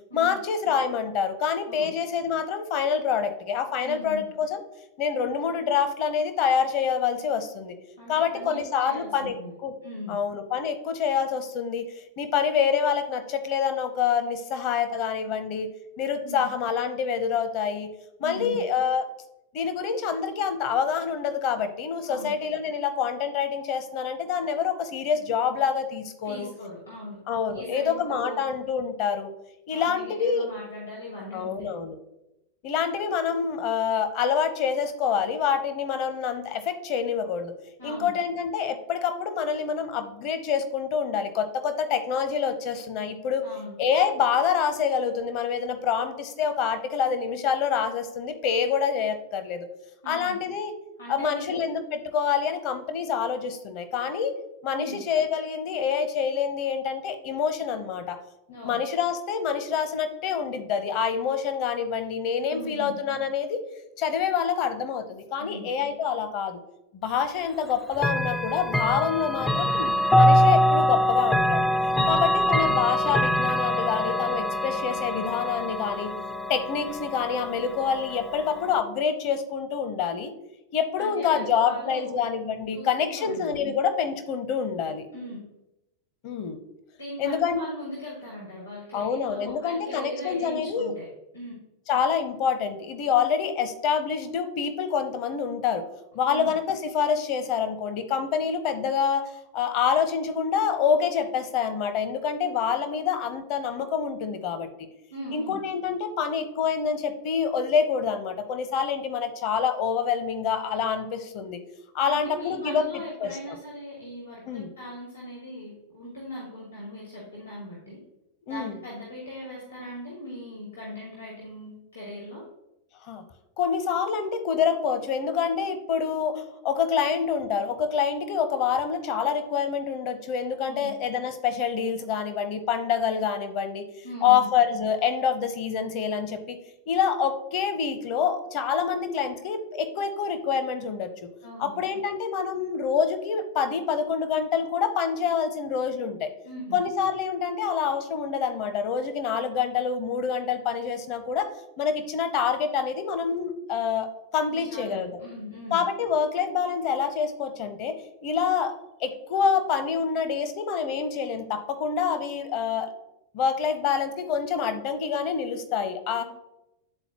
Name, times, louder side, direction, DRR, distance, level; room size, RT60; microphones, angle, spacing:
voice 1, 0.1-4.6 5.0-7.7 8.1-9.4 9.6-9.7 10.1-11.9 12.2-15.7 16.0-17.9 18.2-19.1 19.5-26.5 27.3-29.3 29.7-30.5 31.3-32.0 32.6-37.5 37.8-43.5 43.8-49.7 50.1-50.7 51.1-54.3 54.6-58.2 58.5-63.6 64.0-66.6 66.9-71.7 72.1-76.1 76.5-80.3 80.7-85.1 86.2-86.6 87.2-87.6 88.9-90.9 91.9-95.8 96.1-104.7 105.3-111.6 111.9-113.6 114.5-114.7 118.5-118.8 123.1-123.2 123.6-133.8 134.2-136.6 136.9-141.3 141.6-146.3 146.7-151.5 151.8-155.2 155.7-158.7 159.0-162.9 163.3-166.2, left 7 dB, 40° left, 9 dB, 0.7 m, -26 dB
voice 2, 3.8-4.2 8.0-9.5 9.8-10.2 16.2-16.5 18.2-18.6 22.1-22.3 26.2-27.2 27.5-28.4 29.7-31.7 37.8-38.1 43.4-43.7 50.0-50.4 51.0-51.6 54.7-55.0 58.5-58.8 62.5-63.0 65.4-65.6 71.9-72.2 81.0-82.2 82.7-83.6 85.1-85.4 87.0-91.1 91.3-91.5 96.3-96.5 105.1-105.6 112.0-118.0 118.5-122.4 130.7-130.9 134.0-134.5 141.4-141.8 146.4-146.8 154.5-155.8 166.2-166.3, left 1 dB, 80° left, -4 dB, 1.9 m, -39 dB
Chime / Clock, 68.0-78.8, equal, 10° left, 0.3 m, -24 dB
9.8 x 4.1 x 2.9 m, 0.89 s
figure-of-eight pair, 90°, 0 cm